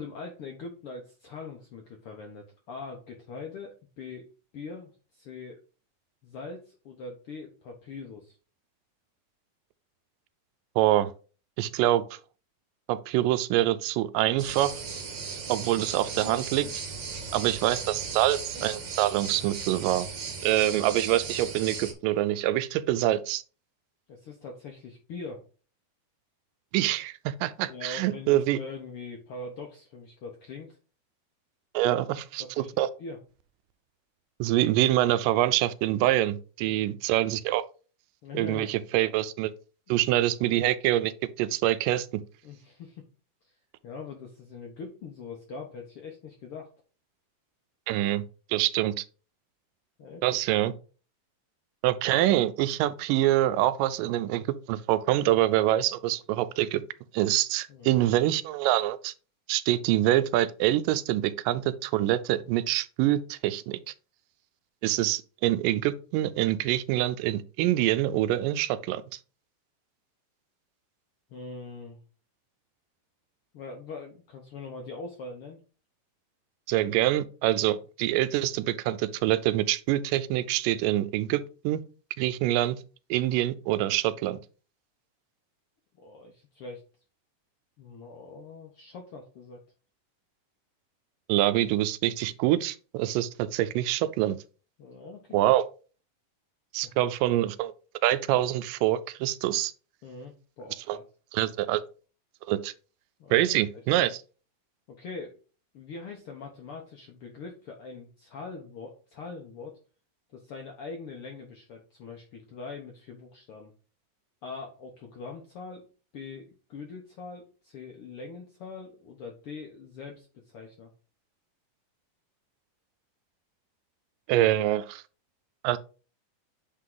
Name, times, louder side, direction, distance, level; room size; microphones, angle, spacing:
voice 1, 0.0-5.6 6.2-8.4 17.1-17.5 24.1-25.4 27.6-30.8 31.8-32.0 32.4-32.7 33.0-33.2 36.7-36.9 38.2-38.7 39.9-40.0 42.4-43.0 43.4-43.6 43.8-46.7 50.0-50.2 57.7-58.0 71.3-72.0 73.5-75.6 86.0-86.8 87.8-89.6 94.8-95.4 96.8-96.9 100.0-101.0 103.2-103.6 104.9-105.4 105.7-109.8 110.3-113.7 114.4-115.9 116.1-120.9, left 4 dB, 75° left, 1.3 m, -42 dB
voice 2, 10.8-11.1 11.6-12.2 12.9-14.7 15.5-16.7 17.3-20.1 20.4-23.4 26.7-28.6 31.7-32.9 34.4-37.6 38.3-39.5 39.9-41.1 41.4-42.1 47.9-48.2 48.5-49.0 50.2-50.7 51.8-56.8 57.1-59.1 59.5-63.8 64.8-69.0 76.7-81.8 82.2-82.8 83.1-84.4 91.3-94.4 95.3-95.6 96.7-97.7 98.0-99.7 100.9-101.0 101.3-101.8 102.5-102.7 103.3-104.2 124.3-125.0 125.6-125.8, right 14 dB, 90° right, 2.2 m, -25 dB
sound 1, 14.4-21.9, right 5 dB, 55° right, 1.2 m, -37 dB
9.2 x 3.7 x 3.8 m
omnidirectional pair, 3.8 m